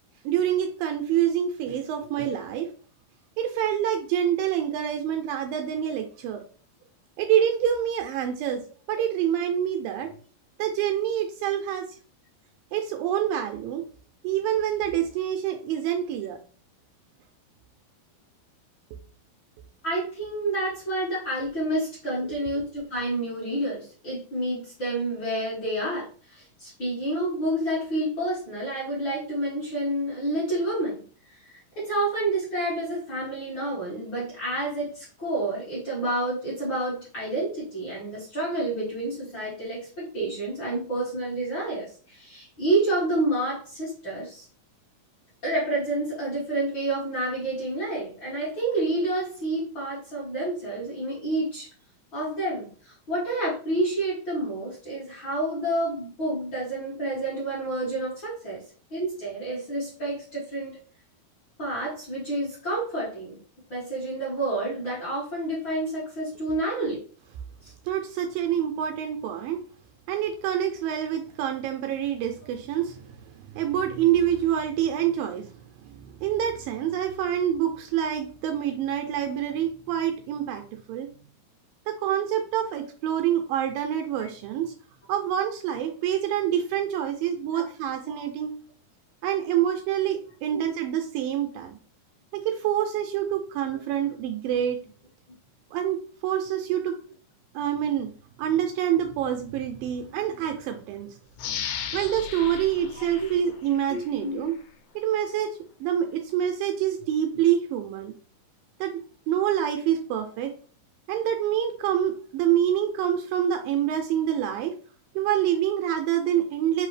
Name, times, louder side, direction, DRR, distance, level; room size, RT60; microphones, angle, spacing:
voice 1, 0.2-2.7 3.4-6.4 7.2-8.6 8.9-10.1 10.6-12.0 12.7-13.8 14.2-16.4 67.9-69.6 70.1-81.1 81.9-84.7 85.1-88.5 89.2-91.8 92.3-94.8 95.7-96.0 96.2-96.9 97.5-98.1 98.4-101.2 101.9-104.6 105.0-108.1 108.8-109.0 109.3-110.5 111.1-114.7 115.2-116.9, right 10 dB, 80° right, 4 dB, 2.1 m, -26 dB
voice 2, 19.8-31.0 31.4-44.5 45.4-51.7 52.1-58.6 58.9-60.8 61.6-63.4 63.7-67.0 67.6-67.7 84.2-84.3 90.5-90.6 103.0-103.3 103.9-104.5, right 1 dB, 45° left, -8 dB, 1.7 m, -29 dB
sound 1, 101.4-104.1 104.5-104.6, left 8 dB, 85° left, 2.6 m, -35 dB
5.5 x 2.7 x 3.2 m, 0.41 s
omnidirectional pair, 4.3 m